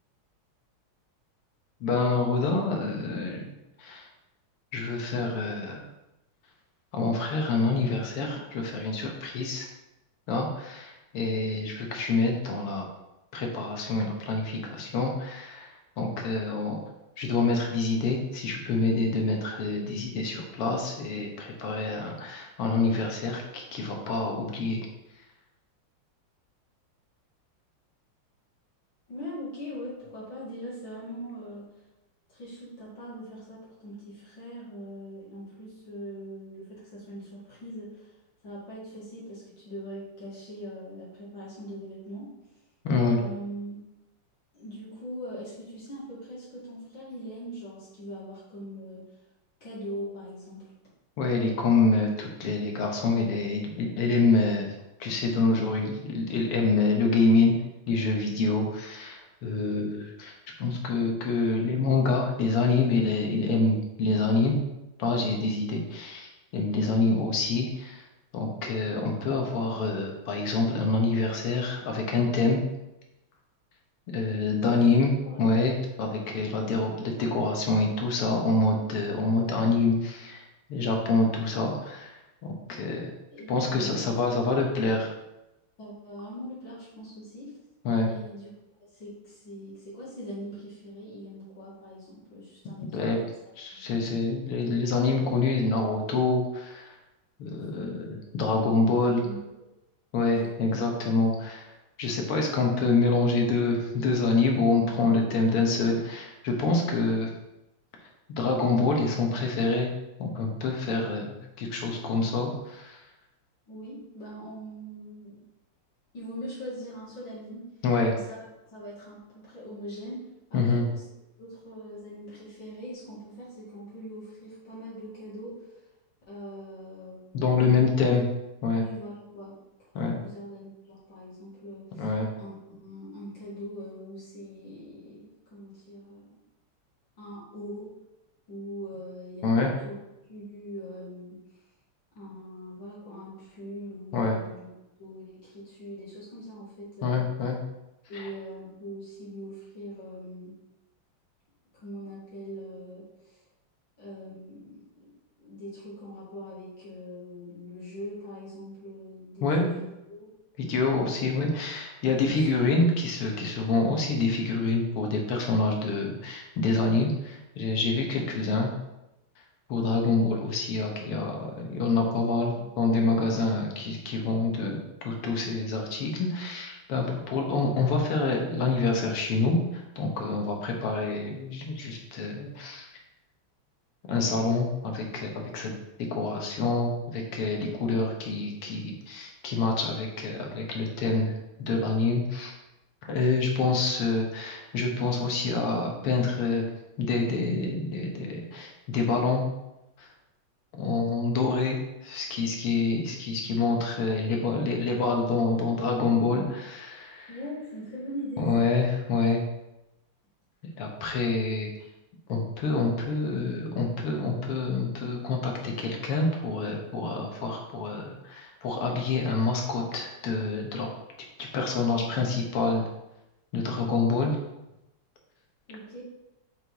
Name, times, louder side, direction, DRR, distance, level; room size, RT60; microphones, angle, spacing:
voice 1, 1.8-3.5 3.8-4.1 4.7-5.9 6.9-9.7 10.3-12.9 13.3-16.8 17.2-24.9 42.8-43.2 51.2-54.7 55.0-57.6 57.9-64.6 65.0-68.1 68.3-72.6 74.1-83.1 83.5-85.1 87.9-88.1 92.9-93.2 93.6-97.0 97.4-99.2 100.1-107.3 108.4-109.9 110.2-113.1 117.8-118.1 120.5-120.8 127.3-128.2 128.6-128.8 130.0-130.2 132.0-132.3 139.4-139.7 144.1-144.4 147.0-147.6 148.1-148.3 159.4-159.7 160.6-168.7 169.7-182.9 184.1-185.7 186.1-192.5 193.0-196.7 197.0-199.5 200.0-200.1 200.7-207.3 208.4-209.4 210.8-211.7 212.3-220.9 221.4-222.9 223.5-224.4, left 3 dB, 85° left, 2 dB, 2.0 m, -26 dB
voice 2, 29.1-31.6 32.3-38.1 38.4-42.3 43.2-43.8 44.5-49.0 49.6-50.6 74.6-74.9 75.2-75.4 83.3-84.2 85.8-87.6 88.1-88.5 88.9-93.1 93.7-93.8 98.9-99.4 100.2-100.5 113.7-115.4 116.1-117.7 118.1-118.4 118.7-120.2 120.5-120.8 121.4-125.6 126.3-127.2 127.6-127.7 128.8-129.6 130.2-132.0 132.4-132.5 132.8-136.4 137.2-138.0 138.5-140.0 140.3-141.4 142.1-144.7 145.0-147.3 148.1-150.5 151.7-153.4 154.0-155.1 155.4-160.3 162.5-162.7 171.6-172.3 172.6-172.7 207.3-208.7 225.7-226.0, equal, 60° left, -8 dB, 2.9 m, -41 dB
5.4 x 4.0 x 4.6 m, 0.94 s
omnidirectional pair, 2.4 m